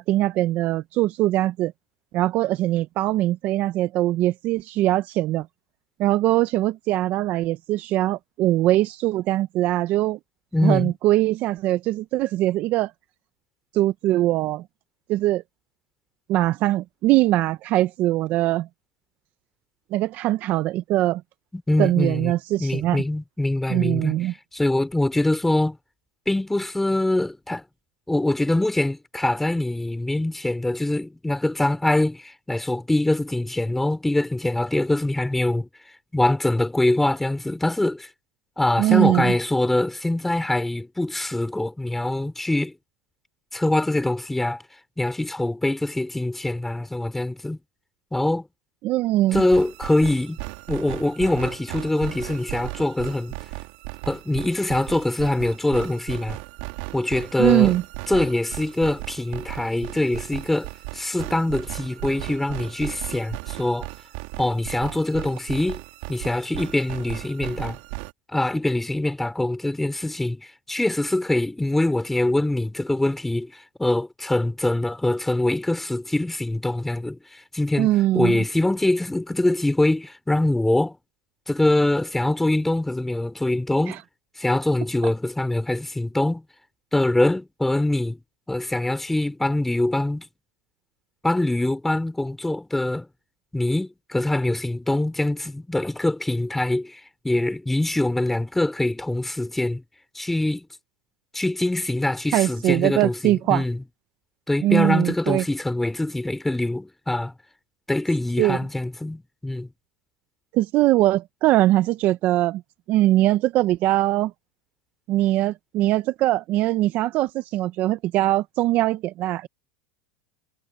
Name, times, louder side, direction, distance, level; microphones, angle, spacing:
voice 1, 0.0-1.7 2.1-5.5 6.0-10.2 10.6-12.9 13.7-14.6 15.1-15.4 16.3-18.7 19.9-21.2 21.8-23.0 23.7-24.3 38.8-39.3 48.8-49.4 57.4-57.8 77.8-78.4 83.9-84.0 102.3-103.6 104.6-105.4 108.4-108.6 110.5-112.6 112.9-114.3 115.1-119.5, right 15 dB, 40° right, 0.6 m, -21 dB
voice 2, 10.5-10.9 21.5-22.3 22.6-24.2 24.5-25.8 26.3-27.6 28.1-35.7 36.1-38.1 38.6-42.7 43.5-44.6 45.0-47.6 48.1-48.4 49.3-50.4 50.7-53.4 54.0-56.4 56.9-57.7 58.1-63.9 64.4-65.8 66.1-67.8 68.3-73.5 73.8-77.9 78.1-81.0 81.5-84.0 84.4-86.4 86.9-88.2 88.5-90.3 91.2-93.1 93.5-99.8 100.1-100.7 101.3-103.8 104.5-107.3 107.9-109.7, left 1 dB, 5° left, 2.8 m, -24 dB
Fight Music Synth Tense Loop, 49.3-68.1, right 24 dB, 60° right, 2.6 m, -36 dB
supercardioid pair, 150°, 4 cm